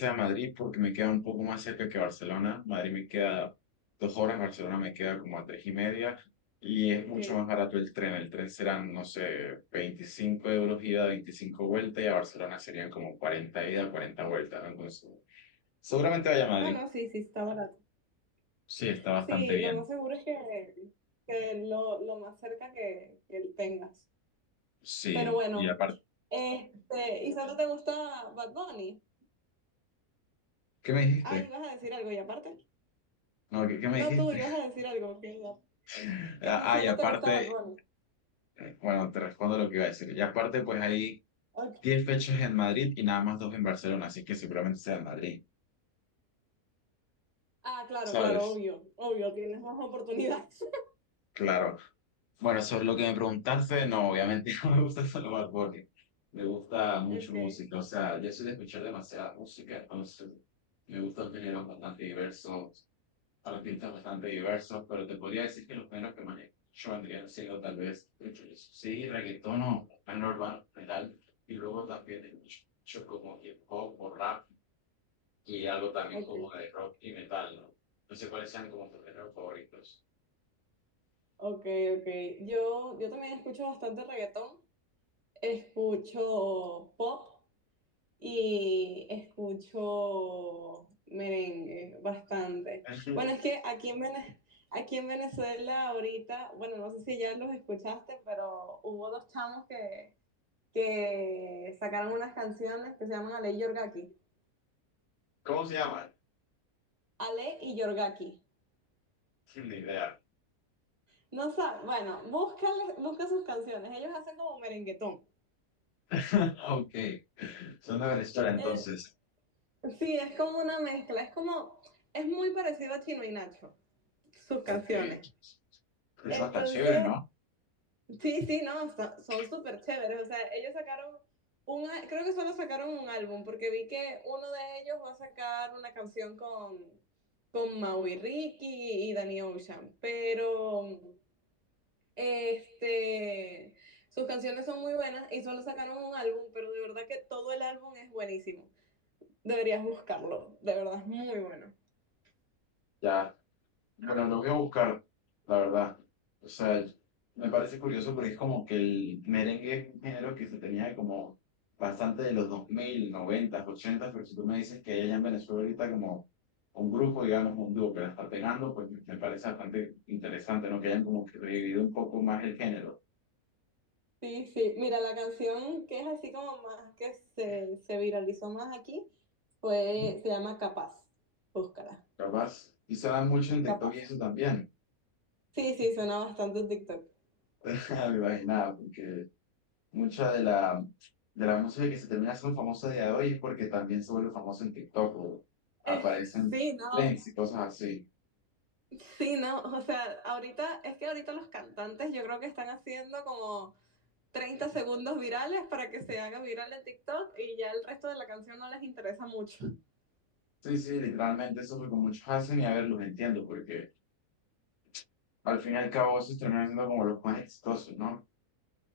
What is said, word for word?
a Madrid porque me queda un poco más cerca que Barcelona. Madrid me queda dos horas, Barcelona me queda como a tres y media. Y es mucho más barato el tren. El tren serán, no sé, veinticinco euros ida, veinticinco vuelta, y a Barcelona serían como cuarenta ida, cuarenta vueltas, ¿no? Entonces, seguramente vaya a Madrid. Bueno, sí, sí, está barato. Sí, está bastante Sí, lo bien. más seguro es que, que lo, lo más cerca que, que tengas. Pero Sí, y bueno, aparte, este, ¿y solo te gusta Bad Bunny? ¿qué me Ah, dijiste? ibas a decir algo, y aparte. No, ¿qué, qué me No, tú dijiste? ibas a decir algo, que, Ah, que ah, y solo te gusta Bad aparte, Bunny. bueno, te respondo lo que iba a decir. Y aparte, pues hay Ok. diez fechas en Madrid y nada más dos en Barcelona, así que seguramente sea en Madrid, Ah, claro, claro, ¿sabes? obvio, obvio, tienes más oportunidades. Claro. Bueno, sobre lo que me preguntaste, no, obviamente no me gusta solo Bad Bunny. Me gusta mucho Ok. música, o sea, yo soy de escuchar demasiada música, entonces me gustan géneros bastante diversos, artistas bastante diversos, pero te podría decir que los géneros que más escucho vendrían siendo tal vez, sí, reggaetón o género urbano, metal, y luego también escucho como hip hop o rap, y algo también Ok, como de rock y metal, ¿no? No sé cuáles sean como tus géneros favoritos. ok, ok. Yo, yo también escucho bastante reggaetón, escucho pop y escucho merengue bastante. Bueno, es que aquí en Vene- aquí en Venezuela ahorita, bueno, no sé si ya los escuchaste, pero hubo dos chamos que, que sacaron unas canciones que se llaman Ale y Yorgaki. ¿Cómo se llaman? Ale y Yorgaki. Ni idea. No sabes, bueno, búscale, busca sus canciones. Ellos hacen como merenguetón. Ok, son de Venezuela Eh, entonces. sí, es como una mezcla, es como, es muy parecido a Chino y Nacho, sus Ok, canciones. eso está chévere, Entonces, ¿no? sí, sí, no, está- son súper chéveres. O sea, ellos sacaron un, a- creo que solo sacaron un álbum, porque vi que uno de ellos va a sacar una canción con, con Maui Ricky y Danny Ocean, pero este, sus canciones son muy buenas y solo sacaron un álbum, pero de verdad que todo el álbum es buenísimo. Deberías buscarlo, de verdad es muy bueno. Ya, bueno, lo voy a buscar, la verdad. O sea, me parece curioso porque es como que el merengue es un género que se tenía como bastante de los dos mil, noventa, ochenta, pero si tú me dices que hay allá en Venezuela ahorita como un grupo, digamos, un dúo que la está pegando, pues me parece bastante interesante, ¿no? Que hayan como que revivido un poco más el género. Sí, sí. Mira, la canción que es así como más que se, se viralizó más aquí fue, se llama Capaz. Búscala. Capaz, y suena mucho en TikTok y Capaz. eso también. Sí, sí, suena bastante en TikTok. Me imaginaba, porque mucha de la, de la música que se termina siendo famosa a día de hoy es porque también se vuelve famoso en TikTok o Eh, aparecen sí, no. trends y cosas así. Sí, no. O sea, ahorita, es que ahorita los cantantes yo creo que están haciendo como treinta segundos virales para que se haga viral en TikTok y ya el resto de la canción no les interesa mucho. Sí, sí, literalmente eso es lo que muchos hacen y a ver, los entiendo, porque al fin y al cabo esos terminan siendo como los más exitosos, ¿no?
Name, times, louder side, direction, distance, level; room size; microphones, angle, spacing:
voice 1, 0.0-3.5 4.0-6.2 6.6-15.4 15.8-16.8 18.7-19.8 24.8-25.9 30.8-31.4 33.5-34.5 35.9-37.5 38.6-41.2 41.8-45.4 48.1-48.4 51.4-51.9 52.4-55.8 56.3-60.4 60.9-62.7 63.4-66.5 66.8-69.8 70.1-71.1 71.5-72.6 72.9-74.4 75.5-77.7 78.1-79.9 92.8-93.2 105.5-106.1 109.5-110.2 116.1-119.1 124.7-125.2 126.2-127.2 129.3-129.5 153.0-153.3 154.0-155.0 155.5-156.0 156.4-156.9 157.4-161.3 161.8-166.2 166.7-173.0 180.0-180.1 182.2-184.6 187.6-189.3 189.9-190.9 191.4-195.4 195.8-196.6 196.9-198.0 210.6-213.9 214.9-215.0 215.4-218.2, left 7 dB, 70° left, 0.6 m, -32 dB
voice 2, 7.0-7.4 16.6-17.7 19.3-20.9 21.3-23.9 25.1-25.7 26.3-29.0 31.2-32.6 33.9-35.6 36.2-37.7 41.5-41.8 47.6-50.9 57.1-57.6 76.1-76.5 81.4-84.6 85.4-87.4 88.2-94.3 94.7-100.1 100.7-104.1 107.2-108.3 111.3-115.2 118.6-118.8 119.8-123.7 124.3-125.2 126.3-127.1 128.1-131.2 131.7-136.9 137.5-141.1 142.2-148.6 149.4-151.7 154.0-154.3 174.2-179.0 179.6-181.0 181.5-182.0 183.7-183.8 185.5-187.1 195.8-196.2 196.5-197.1 198.9-203.7 204.3-209.7, equal, 40° right, 0.7 m, -35 dB
2.6 x 2.2 x 2.6 m
omnidirectional pair, 1.5 m